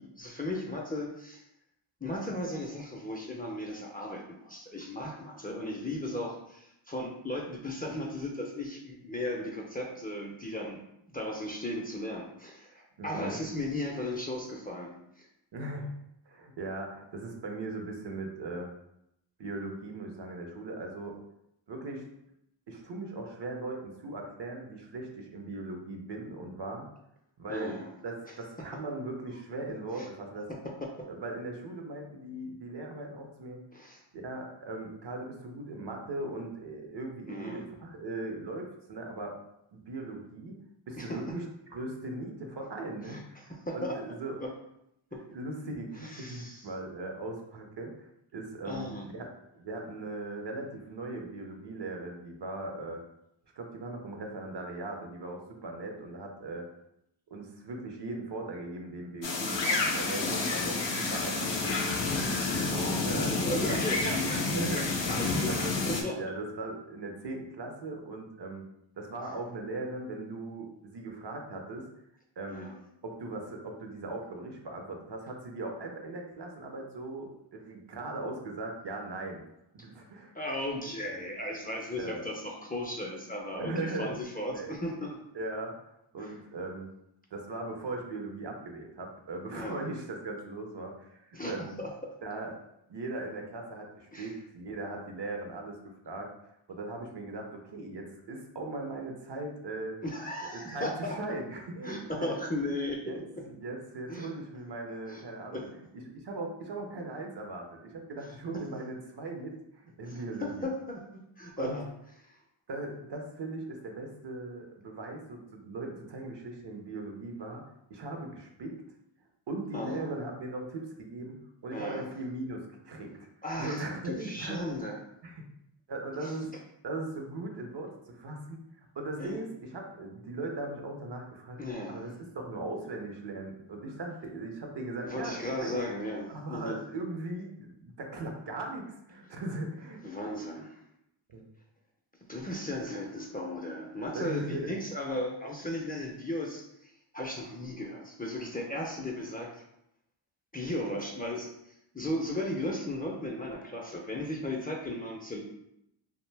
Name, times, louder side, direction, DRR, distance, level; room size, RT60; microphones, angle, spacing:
voice 1, 0.0-1.4 2.0-10.8 11.1-15.3 27.5-27.9 29.9-30.1 30.5-31.1 33.7-34.0 37.3-37.6 41.0-41.2 43.0-44.0 44.4-44.5 45.1-45.2 46.0-46.7 48.6-49.0 62.7-64.5 64.8-65.7 66.0-66.1 72.5-72.8 80.3-85.2 86.2-86.4 89.5-89.8 91.3-91.5 91.8-91.9 94.1-94.3 100.0-101.2 101.8-103.0 104.1-104.3 105.1-105.2 105.5-105.6 110.0-111.9 112.3-112.4 119.7-120.2 121.7-122.1 123.4-125.0 126.1-126.3 129.2-129.4 131.6-132.1 135.0-136.8 140.0-140.8 142.3-149.5 150.5-155.4, left 1 dB, 20° left, -1 dB, 0.4 m, -36 dB
voice 2, 13.0-13.4 15.5-15.9 16.3-18.7 19.4-21.2 21.7-22.1 22.7-26.9 27.4-27.7 28.0-30.5 31.1-33.6 34.1-39.4 39.7-40.6 40.9-41.4 41.7-44.4 45.1-49.3 49.5-53.0 53.6-56.7 57.3-62.2 62.7-63.3 64.4-65.0 65.5-65.8 66.1-68.6 69.0-71.9 72.4-72.7 73.0-79.4 79.7-80.3 81.9-82.3 83.5-84.2 84.5-84.8 85.3-85.8 86.1-86.9 87.3-91.7 92.2-92.6 92.9-96.3 96.7-100.0 100.5-102.3 103.0-110.7 111.6-111.8 112.7-118.8 119.5-123.1 123.6-124.7 125.2-125.5 125.9-126.5 126.8-131.6 131.9-135.8 136.3-140.1 141.3-141.4 144.1-144.7, right 2 dB, 55° right, 2 dB, 0.6 m, -39 dB
sound 1, 59.2-66.0, left 3 dB, 60° left, 0.6 m, -29 dB
2.5 x 2.1 x 3.2 m, 0.80 s
wide cardioid pair, 55°, 49 cm